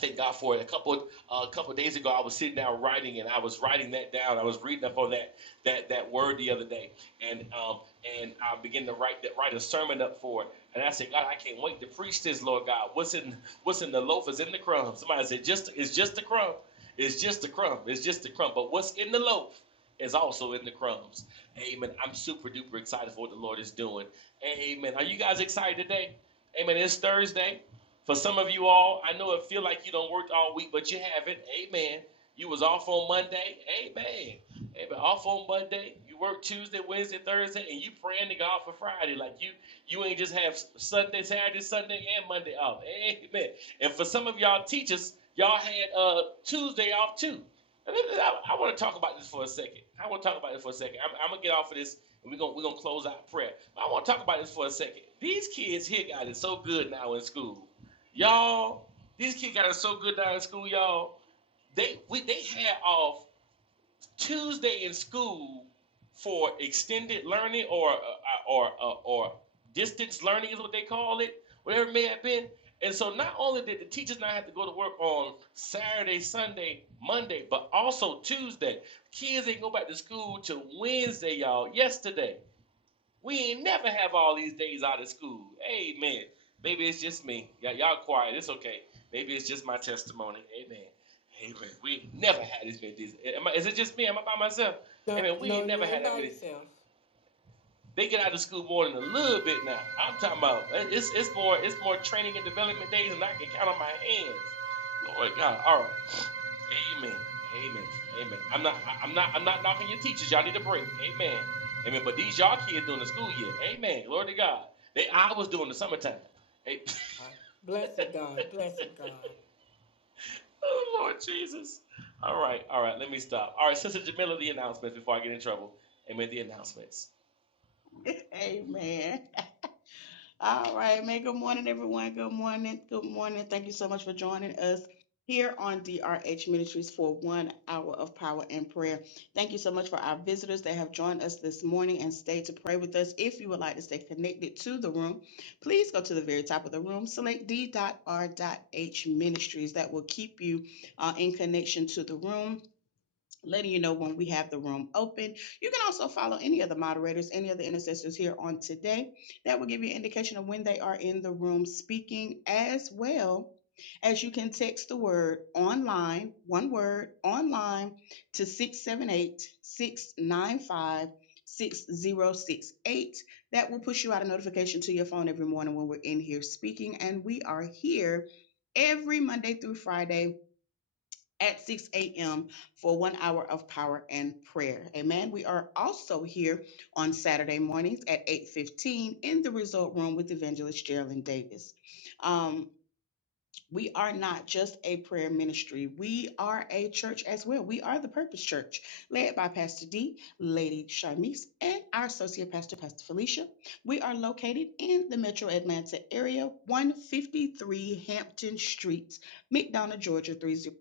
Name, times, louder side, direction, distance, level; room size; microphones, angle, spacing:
voice 1, 0.0-19.5 20.0-26.1 26.5-27.6 28.1-32.0 32.4-45.1 45.4-47.4 47.9-49.7 50.0-51.9 52.2-54.9 55.2-57.6 58.1-58.8 59.2-61.1 61.7-63.1 64.2-65.6 66.2-69.3 69.7-71.3 71.7-72.5 72.8-82.3 83.2-86.2 86.6-88.8 89.1-90.9 91.3-94.7 95.2-96.3 98.0-104.4 105.0-106.3 106.7-111.4 111.8-114.7 115.0-116.2 116.7-117.5 119.2-119.3 120.2-125.7 126.1-127.1, right 4 dB, 25° right, 0.5 m, -31 dB
voice 2, 95.1-96.7 117.2-117.3 117.6-119.3, left 3 dB, 35° left, 0.5 m, -36 dB
sound 1, 99.0-113.7, right 5 dB, 60° right, 0.8 m, -38 dB
voice 3, 127.9-129.5 129.9-134.9 135.3-152.6 153.4-163.4 163.8-171.1 171.5-178.2 178.7-180.3 181.4-192.7 193.7-210.7, left 7 dB, 90° left, 0.4 m, -32 dB
6.9 x 5.2 x 3.0 m
head